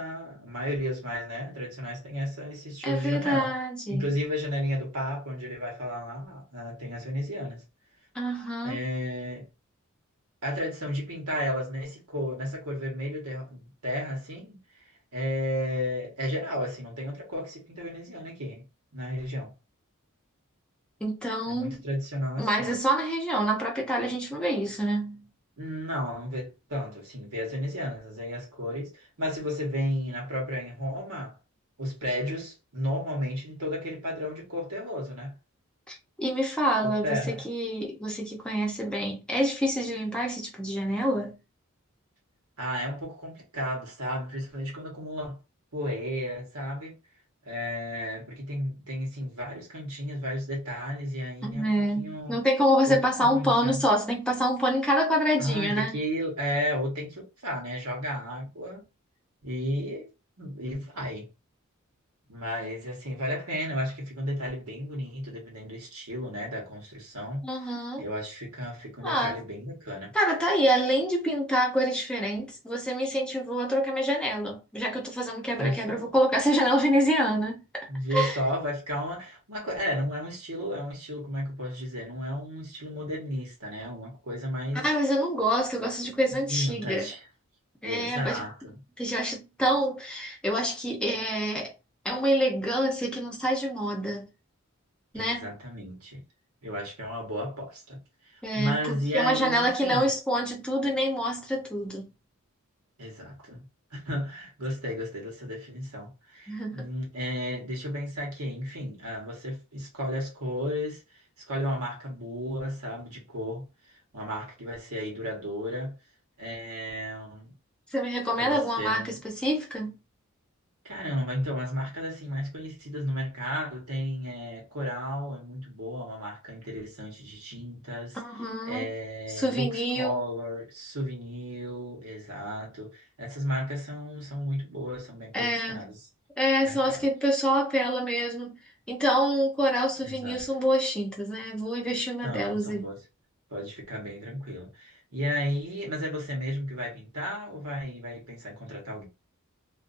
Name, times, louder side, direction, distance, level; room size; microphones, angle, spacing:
voice 1, 0.0-3.5 3.9-7.6 8.6-9.5 10.4-14.6 15.1-18.6 18.9-19.5 21.5-22.7 25.6-31.4 31.8-35.3 36.8-37.4 42.6-45.4 45.7-46.9 47.4-51.7 51.9-52.4 52.9-53.8 55.4-58.8 59.4-60.1 60.4-61.3 62.3-67.4 68.0-70.1 75.6-76.1 77.9-84.8 86.5-87.2 87.8-88.8 95.1-96.2 96.6-98.0 98.5-100.1 103.0-103.6 103.9-111.0 111.5-113.7 114.1-115.9 116.4-117.5 118.4-119.2 120.8-128.2 128.6-135.9 136.6-137.0 140.0-140.4 142.2-143.0 143.5-149.0, equal, 85° right, 1.2 m, -33 dB
voice 2, 2.8-4.1 8.1-8.8 21.0-21.8 22.4-25.3 35.9-41.4 51.4-56.0 67.4-68.1 69.0-69.4 70.1-78.4 84.8-87.1 87.8-88.4 89.0-91.7 92.0-94.3 95.1-95.5 98.4-102.1 106.5-106.9 117.9-119.9 128.1-128.9 129.3-130.2 135.3-135.8 136.4-138.6 138.9-142.9, equal, 5° left, 0.7 m, -27 dB
2.6 x 2.3 x 2.6 m
head